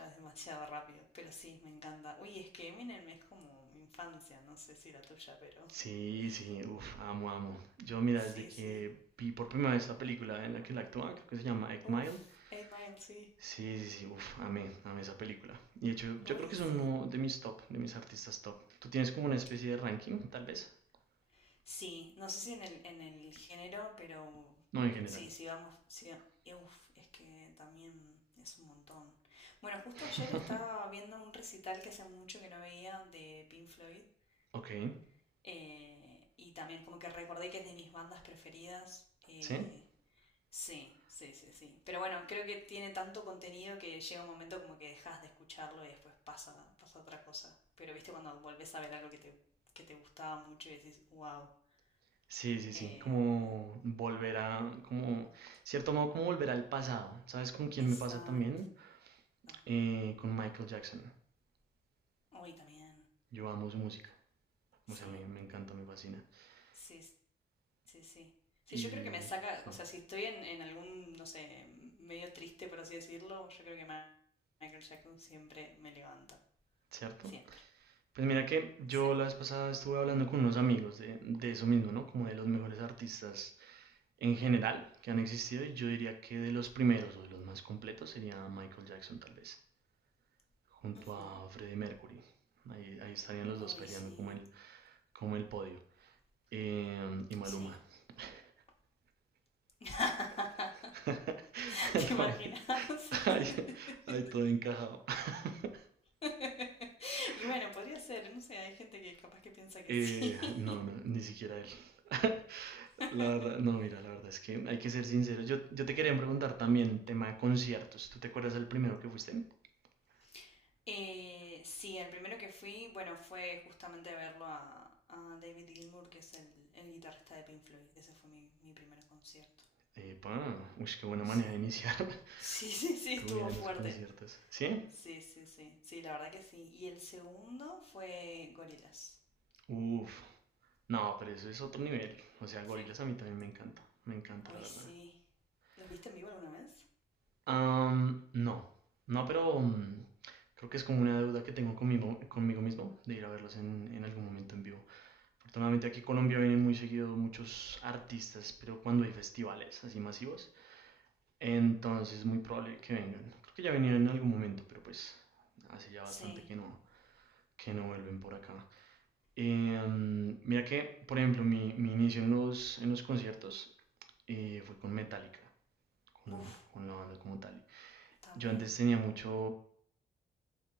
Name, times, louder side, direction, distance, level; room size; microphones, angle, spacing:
voice 1, 0.0-5.8 6.2-6.5 8.2-8.8 11.8-13.3 16.2-16.9 21.3-24.6 25.1-26.2 26.4-34.0 35.4-39.8 40.2-49.3 49.8-51.5 52.7-53.5 57.8-58.4 59.5-59.6 62.3-63.1 64.9-65.2 66.7-67.1 67.9-68.3 68.7-74.2 74.6-76.4 77.2-77.6 79.0-79.1 90.9-91.4 93.6-94.4 97.4-97.8 99.8-100.9 101.7-103.2 106.2-110.8 113.0-113.5 120.2-129.5 131.2-131.5 132.4-134.0 134.3-134.5 134.9-139.2 142.7-142.8 144.4-145.2 145.8-146.8 166.0-166.5 176.3-176.7 178.2-178.7, left 2 dB, 40° left, 0.7 m, -46 dB
voice 2, 5.7-12.2 13.4-18.5 18.8-20.7 24.7-25.2 30.0-30.4 34.6-34.9 39.4-39.7 52.3-59.2 59.7-61.1 63.3-64.1 64.9-66.8 68.7-69.3 76.9-83.9 84.2-89.6 90.7-92.3 92.6-96.1 96.5-97.8 98.2-98.5 101.1-102.3 102.8-102.9 103.1-105.9 107.3-107.5 109.9-119.4 129.9-132.6 133.2-134.9 139.7-140.4 140.9-144.9 145.7-145.9 147.5-148.6 149.1-155.2 155.5-161.0 161.4-165.2 165.7-167.1 167.6-169.0 169.4-173.7 174.3-175.5 176.2-179.5, right 6 dB, 80° right, 0.4 m, -37 dB
3.6 x 2.5 x 2.9 m
cardioid pair, 85°, 16 cm